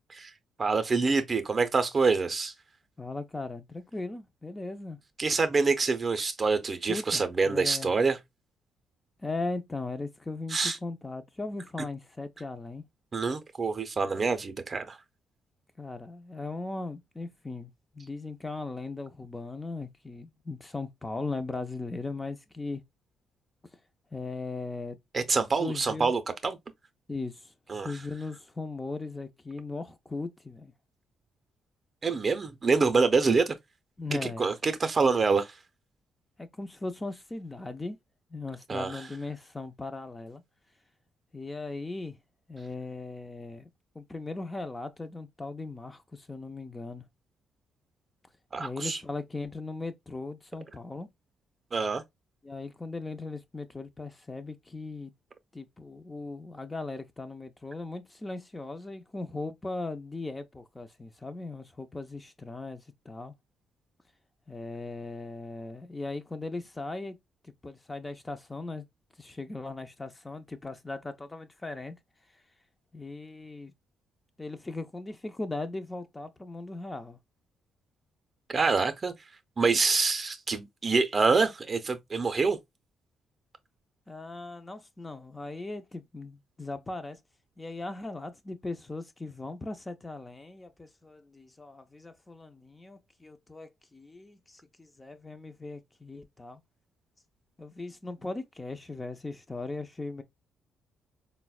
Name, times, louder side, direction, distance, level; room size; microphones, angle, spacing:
voice 1, 0.6-2.5 5.2-8.2 10.5-10.8 13.1-15.0 25.1-26.6 27.7-27.9 32.0-33.6 34.1-35.5 38.7-39.0 48.5-49.0 51.7-52.0 78.5-79.1 79.6-82.6, right 4 dB, 35° right, 0.5 m, -26 dB
voice 2, 3.0-5.0 6.9-7.9 9.2-12.8 15.8-22.8 24.1-25.0 25.6-26.1 27.1-27.5 27.8-30.7 34.0-34.5 36.4-38.0 38.3-40.4 41.3-42.2 42.5-43.7 44.0-47.0 48.6-51.1 52.4-55.1 55.5-63.3 64.5-67.2 67.4-68.8 69.2-72.0 72.9-73.7 74.4-77.2 84.1-87.2 87.6-96.6 97.6-100.2, left 3 dB, 20° left, 0.4 m, -38 dB
3.9 x 2.0 x 2.2 m
cardioid pair, 90°, 0 cm